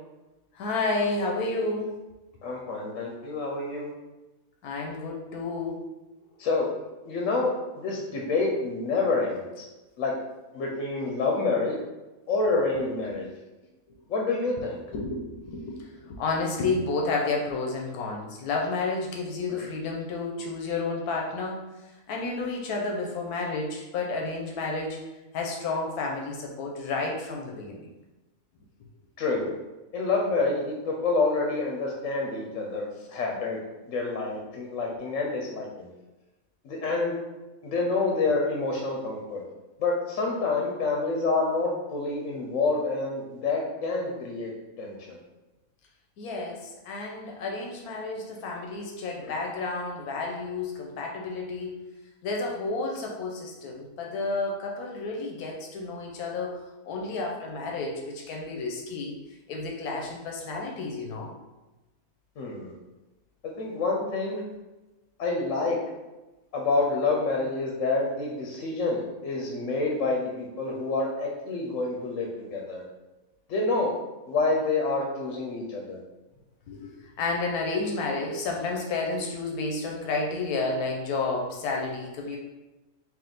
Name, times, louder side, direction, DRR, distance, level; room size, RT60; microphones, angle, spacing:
voice 1, 0.5-1.9 4.6-5.7 14.9-21.6 22.1-25.0 25.3-27.9 46.2-51.7 52.2-56.5 56.9-59.2 59.5-61.3 76.7-76.9 77.2-82.4, left 3 dB, 85° left, 0 dB, 1.1 m, -31 dB
voice 2, 2.4-3.9 6.4-6.7 7.0-9.5 10.0-10.1 10.5-11.8 12.3-13.3 14.1-14.8 19.5-19.6 29.2-29.5 29.9-33.6 33.9-35.9 36.6-37.2 37.6-39.4 39.8-44.5 44.8-45.2 49.2-49.3 62.4-62.7 63.6-64.4 65.2-65.8 66.5-72.8 73.5-73.9 74.3-76.0, left 3 dB, 65° left, 0 dB, 0.9 m, -27 dB
3.6 x 2.6 x 3.8 m, 1.1 s
omnidirectional pair, 1.6 m